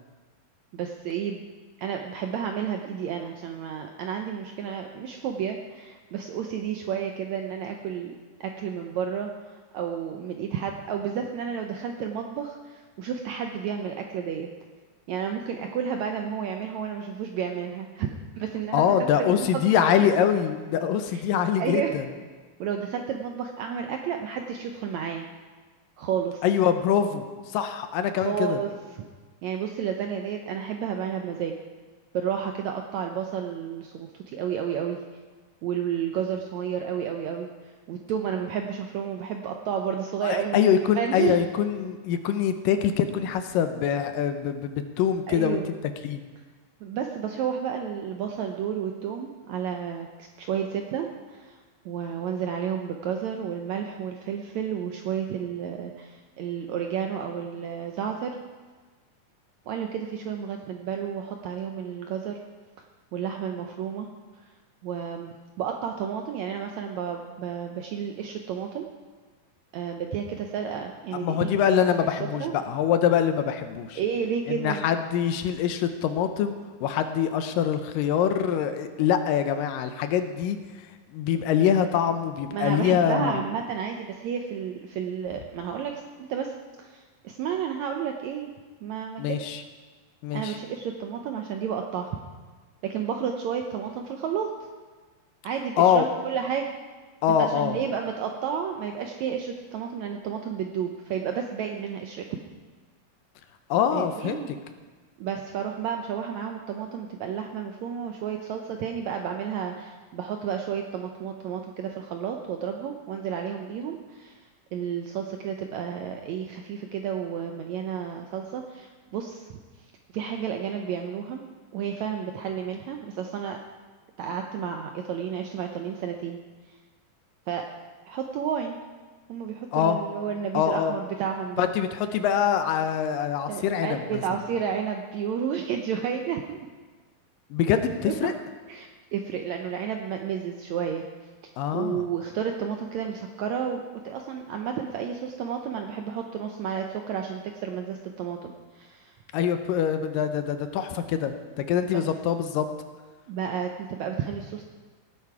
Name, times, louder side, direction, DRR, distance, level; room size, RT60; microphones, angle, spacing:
voice 1, 0.7-1.4 1.8-8.1 8.4-14.5 15.1-20.0 21.1-21.2 21.6-22.0 22.6-25.3 26.0-26.4 28.2-29.0 29.4-31.6 32.1-35.0 35.6-41.3 45.3-45.7 46.8-51.6 51.8-58.4 59.7-62.4 63.1-64.1 64.3-64.5 64.8-68.9 69.7-72.1 72.4-72.5 74.0-74.8 82.5-88.5 88.8-89.4 90.3-92.2 92.8-94.5 95.4-96.7 97.4-102.2 103.9-104.5 105.2-119.6 120.1-121.4 121.7-123.6 124.2-126.4 127.5-127.7 128.1-128.8 129.3-131.7 133.5-136.7 137.7-138.3 138.7-141.1 141.7-149.1 151.9-152.0 153.3-154.6, right 8 dB, 85° right, 4 dB, 1.6 m, -31 dB
voice 2, 18.7-22.0 26.4-27.2 27.5-28.6 40.2-45.6 46.0-46.2 71.1-74.0 74.5-76.5 76.8-80.6 81.1-83.4 89.2-89.6 90.2-90.6 95.8-96.1 97.2-97.8 103.7-104.4 129.7-130.0 130.5-130.9 131.6-134.2 137.5-138.3 141.6-142.0 149.3-152.7, left 9 dB, 80° left, 8 dB, 2.3 m, -24 dB
17.5 x 8.3 x 4.8 m, 1.4 s
omnidirectional pair, 4.0 m